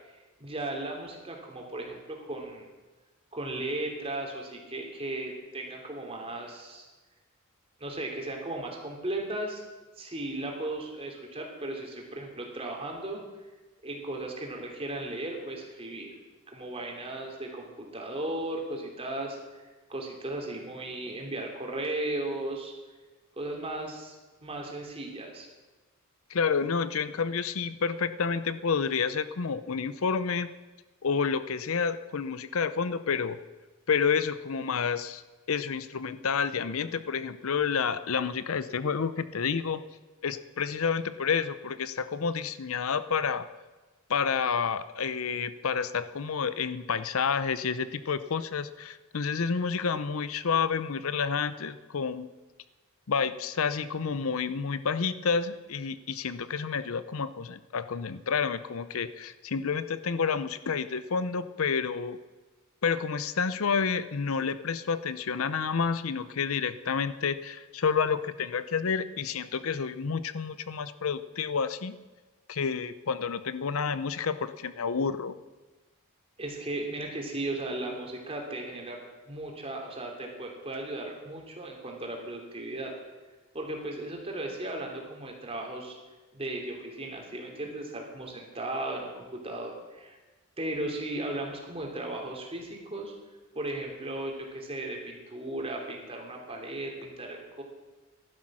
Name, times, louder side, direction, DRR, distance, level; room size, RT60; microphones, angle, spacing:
voice 1, 0.4-2.6 3.3-6.8 7.8-9.6 10.0-13.2 13.8-16.1 16.5-19.6 19.9-22.7 23.3-24.1 24.4-25.5 76.4-79.0 79.3-82.9 83.5-86.0 86.3-90.2 90.6-93.1 93.5-97.6, right 1 dB, 25° right, 1 dB, 2.9 m, -36 dB
voice 2, 26.3-30.5 31.0-33.4 33.9-35.2 35.5-39.8 40.2-43.5 44.1-52.3 53.1-62.2 62.8-72.0 72.5-75.3, left 6 dB, 70° left, 14 dB, 0.6 m, -29 dB
14.5 x 12.0 x 6.2 m, 1.2 s
head